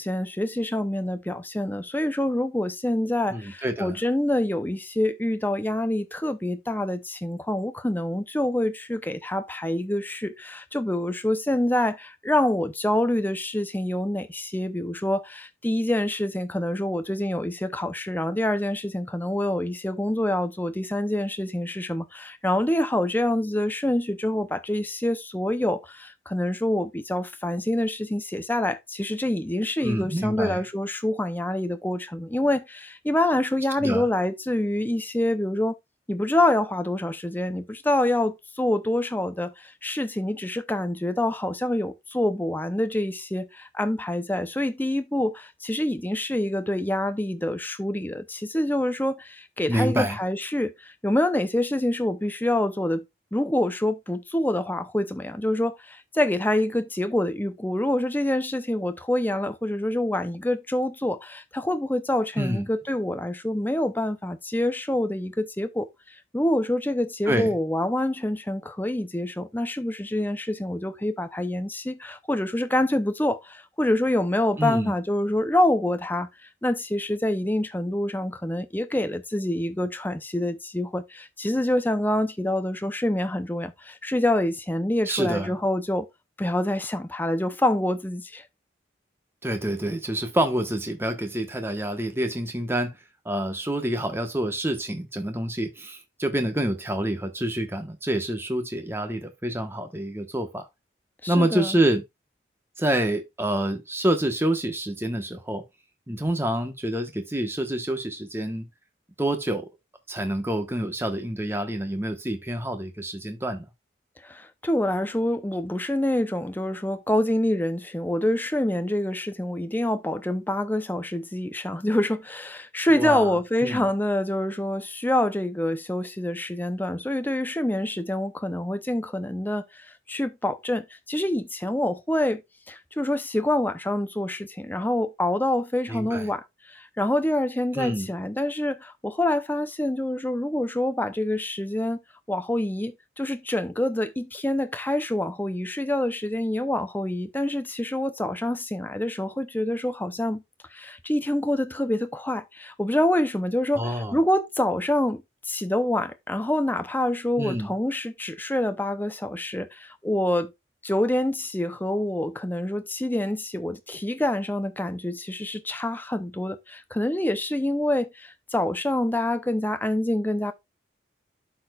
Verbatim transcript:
现学习上面的表现的。所以说如果现在嗯，对我的。真的有一些遇到压力特别大的情况，我可能就会去给它排一个序。就比如说现在让我焦虑的事情有哪些，比如说第一件事情可能说我最近有一些考试，然后第二件事情可能我有一些工作要做，第三件事情是什么，然后列好这样子的顺序之后，把这些所有可能说我比较烦心的事情写下来，其实这已经是一个嗯，明相对来白。说舒缓压力的过程了。因为一般来说压力都是的。来自于一些比如说你不知道要花多少时间，你不知道要做多少的事情，你只是感觉到好像有做不完的这些安排在。所以第一步其实已经是一个对压力的梳理了，其次就是说给它一个明白。排序，有没有哪些事情是我必须要做的，如果说不做的话会怎么样，就是说再给它一个结果的预估。如果说这件事情我拖延了，或者说是晚一个周做，它会不会造成一嗯。个对我来说没有办法接受的一个结果。如果说这个结果对。我完完全全可以接受，那是不是这件事情我就可以把它延期，或者说是干脆不做，或者说有没有办嗯。法就是说绕过它。那其实在一定程度上可能也给了自己一个喘息的机会。其次就像刚刚提到的说睡眠很重要，睡觉以前列出来之是的。后就不要再想它了，就放过自己。对对对，就是放过自己，不要给自己太大压力，列清清单，呃，梳理好要做的事情，整个东西就变得更有条理和秩序感了，这也是疏解压力的非常好的一个做法。那么就是的。是在，呃，设置休息时间的时候，你通常觉得给自己设置休息时间多久才能够更有效地应对压力呢？有没有自己偏好的一个时间段呢？对我来说，我不是那种就是说高精力人群，我对睡眠这个事情我一定要保证八个小时及以上。就是说睡觉我哇，非嗯。常地就是说需要这个休息的时间段，所以对于睡眠时间我可能会尽可能地去保证。其实以前我会就是说习惯晚上做事情，然后熬到非常明白。地晚，然后第二天再起嗯。来。但是我后来发现就是说，如果说我把这个时间往后移，就是整个的一天的开始往后移，睡觉的时间也往后移，但是其实我早上醒来的时候会觉得说好像这一天过得特别地快。我不知道为什么，就是说如哦。果早上起得晚，然后哪怕说我嗯。同时只睡了八个小时，我九点起和我可能说七点起，我的体感上的感觉其实是差很多的。可能也是因为早上大家更加安静，更加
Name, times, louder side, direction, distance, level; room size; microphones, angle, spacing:
voice 1, 0.0-35.8 36.1-53.0 53.3-86.1 86.4-88.5 101.2-101.8 114.2-132.4 132.7-142.0 142.3-150.4 150.7-160.5 160.8-170.5, left 1 dB, 10° left, 0.5 m, -26 dB
voice 2, 3.3-4.0 29.8-30.6 33.8-34.1 49.7-50.2 62.4-62.7 67.3-67.5 74.6-74.9 85.1-85.6 89.4-92.9 93.2-100.6 101.3-102.0 102.8-105.6 106.1-108.7 109.2-109.7 110.1-113.6 122.9-123.3 123.6-123.8 135.9-136.3 137.7-138.1 153.7-154.2 157.4-157.7, right 1 dB, 15° right, 1.1 m, -27 dB
12.0 x 4.4 x 2.3 m
head